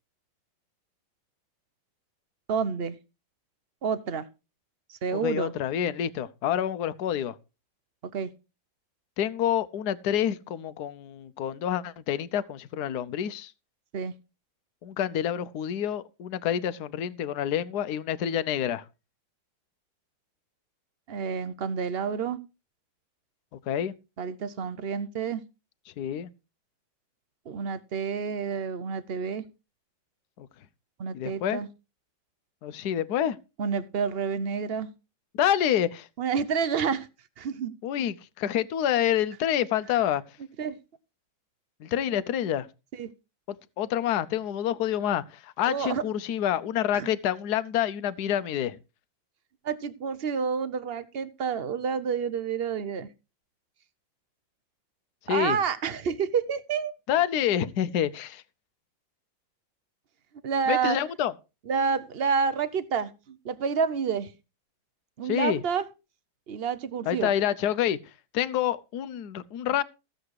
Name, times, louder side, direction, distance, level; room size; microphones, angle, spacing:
voice 1, 2.5-3.0 3.8-4.3 4.9-5.5 8.1-8.3 13.9-14.1 21.1-22.4 24.2-25.4 27.5-29.4 31.0-31.7 33.6-34.9 36.2-37.1 37.4-37.7 40.6-40.8 43.0-43.1 45.7-46.0 46.9-47.1 49.6-53.1 55.3-56.9 60.4-61.0 61.7-64.3 65.2-65.9 66.5-67.3, right 6 dB, 65° right, 0.5 m, -29 dB
voice 2, 5.1-7.4 9.2-13.5 14.8-18.8 23.7-23.9 26.0-26.3 30.4-30.5 31.1-31.6 32.6-33.4 35.4-36.1 37.8-40.4 41.8-42.7 43.8-48.8 55.2-55.6 57.1-58.4 60.7-61.3 65.2-65.6 67.1-69.8, left 10 dB, 60° left, 1.2 m, -27 dB
15.0 x 7.8 x 4.8 m
omnidirectional pair, 2.2 m